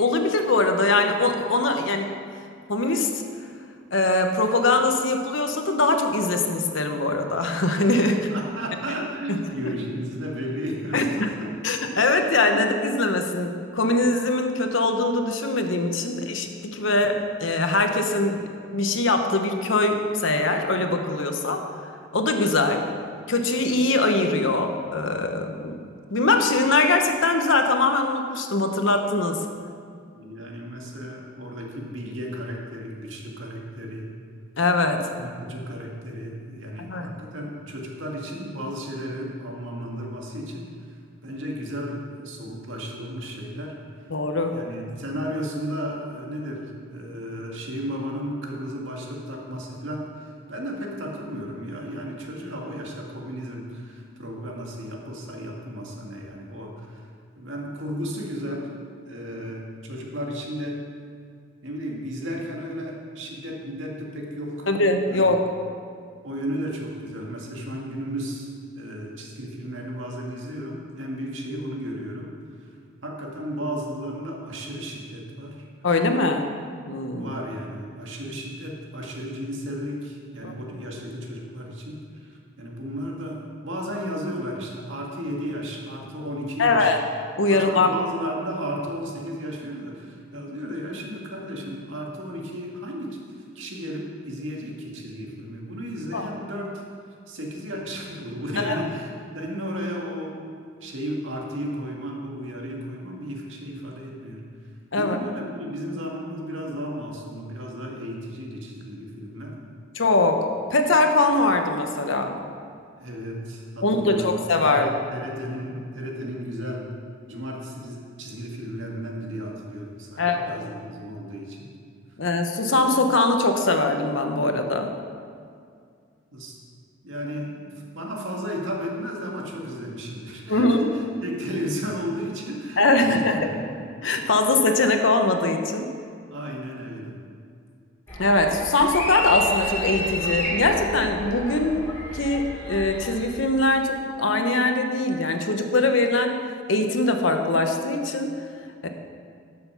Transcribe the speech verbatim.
Olabilir bu arada, yani o ona yani komünist, eee, propagandası yapılıyorsa da daha çok izlesin isterim bu arada. Hani Görüşünüz de belli. Evet, yani neden izlemesin? Komünizmin kötü olduğunu da düşünmediğim için eşitlik ve, eee, herkesin bir şey yaptığı bir köyse eğer, öyle bakılıyorsa o da güzel. Kötüyü iyiyi ayırıyor. Eee, bilmem Şirinler gerçekten güzel. Tamamen unutmuştum, hatırlattınız. Yani mesela oradaki Bilge karakteri, güçlü karakteri, Evet. yapıcı karakteri, yani Evet. hakikaten çocuklar için bazı şeyleri anlamlandırması için bence güzel somutlaştırılmış şeyler. Doğru. Yani senaryosunda e, nedir? Ee, Şirin Baba'nın kırmızı başlık takması falan ben de pek takılmıyorum ya. Yani çocuğa o yaşta komünizm propagandası yapılsa yapılmasa ne yani o ben kurgusu güzel. Ee, çocuklar için de ne bileyim izlerken öyle şiddet middet de pek yok. Tabii, yok. O yönü de çok güzel. Mesela şu an günümüz e, çizgi filmlerini bazen izliyorum. En büyük şeyi onu görüyorum. Hakikaten bazılarında aşırı şiddet var. Öyle mi? Hımm. Var yani. Aşırı şiddet, aşırı cinsellik yani o yaştaki çocuklar için. Yani bunlar da bazen yazıyorlar işte artı yedi yaş, artı on iki yaş. Evet, uyarılan. Bazılarında artı on sekiz yaş veriyorlar. Yazıyor da ya şimdi kardeşim artı on iki hangi kişi gelip izleyecek ki çizgi filmi? Bunu izleyen dört sekiz yaş çıkıyor. Ben oraya o şeyi artıyı koyman, o uyarıyı koyman bir şey ifade etmiyor. Evet. Böyle bizim zamanımız biraz daha masum, biraz daha eğiticiydi çizgi filmler. Çok. Peter Pan vardı mesela. Evet. Onu da çok severdim. T R T'nin T R T'nin güzel cumartesi çizgili filmlerinden diye hatırlıyorum. Sadece Evet. biraz uzun olduğu için. Eee, Susam Sokağı'nı çok severdim ben bu arada. Yani bana fazla hitap etmezdi ama çok izlemişimdir. Hı hı. Tek televizyon olduğu için. Evet. Fazla seçenek olmadığı için. Aynen öyle. Evet, Susam Sokağı da aslında çok eğitici. Gerçekten bugünkü eee, çizgi filmler çok aynı yerde değil. Yani çocuklara verilen eğitim de farklılaştığı için e,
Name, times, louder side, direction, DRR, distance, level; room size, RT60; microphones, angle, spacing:
voice 1, 0.0-2.1 2.7-3.1 3.9-8.3 9.3-9.4 10.9-11.3 11.6-17.1 17.4-21.6 22.1-22.8 23.3-25.7 26.1-29.4 34.6-35.1 36.9-37.1 44.1-44.5 64.7-65.4 75.8-76.5 76.9-77.3 80.4-80.5 86.6-87.0 87.4-87.9 96.1-96.3 98.6-98.8 104.9-105.2 109.9-112.4 113.8-114.9 120.2-120.5 122.2-124.9 130.5-130.8 132.8-133.5 134.0-135.9 138.2-141.9 142.1-146.4 146.7-148.3 148.8-148.9, left 2 dB, 85° left, 6 dB, 1.0 m, -22 dB
voice 2, 8.3-11.3 12.5-12.7 16.9-17.0 30.1-34.1 34.9-40.7 41.2-44.1 44.5-57.1 57.4-58.7 59.1-60.8 61.6-64.7 65.0-65.3 66.2-72.3 73.0-75.6 77.1-86.9 87.5-96.8 97.3-99.1 99.3-100.4 100.8-104.4 104.9-109.5 113.0-116.9 117.3-121.7 126.3-126.6 127.0-127.7 127.9-133.6 136.3-137.1, equal, 85° right, -1 dB, 2.0 m, -34 dB
sound 1, 138.1-143.3, equal, 10° left, 2.6 m, -30 dB
12.5 x 6.8 x 5.7 m, 2.2 s
head